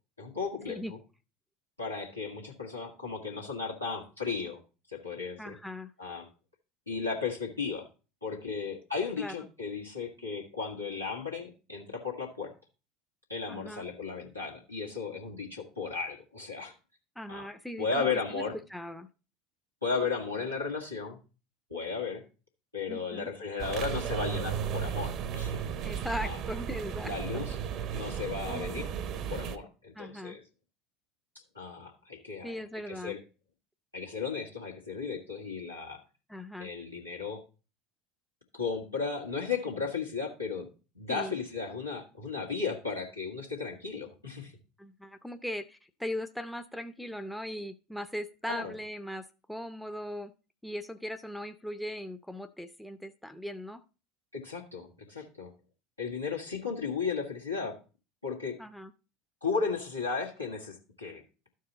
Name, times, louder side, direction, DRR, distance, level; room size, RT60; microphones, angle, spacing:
voice 1, 0.2-0.8 1.8-4.6 4.9-5.6 6.0-6.3 6.9-7.9 8.2-12.5 13.3-16.7 17.3-17.5 17.8-18.6 19.8-21.2 21.7-22.2 22.7-25.6 26.2-26.4 27.0-27.6 27.9-28.9 29.3-30.4 31.6-32.6 32.9-33.2 33.9-36.0 36.6-37.4 38.5-40.7 41.0-44.5 48.5-48.7 54.3-55.5 56.0-57.8 58.2-58.6 59.4-61.2, left 5 dB, 90° left, -4 dB, 1.8 m, -35 dB
voice 2, 5.4-5.9 9.2-9.3 13.5-13.9 17.2-18.4 18.7-19.1 22.9-23.3 25.8-27.1 29.9-30.4 32.4-33.2 36.3-36.7 41.1-41.4 44.8-50.3 50.6-53.8 58.6-58.9, left 1 dB, ahead, 9 dB, 0.6 m, -39 dB
sound 1, 23.6-29.6, right 8 dB, 45° right, 0.7 m, -34 dB
13.0 x 4.7 x 4.0 m, 0.33 s
figure-of-eight pair, 70°, 0 cm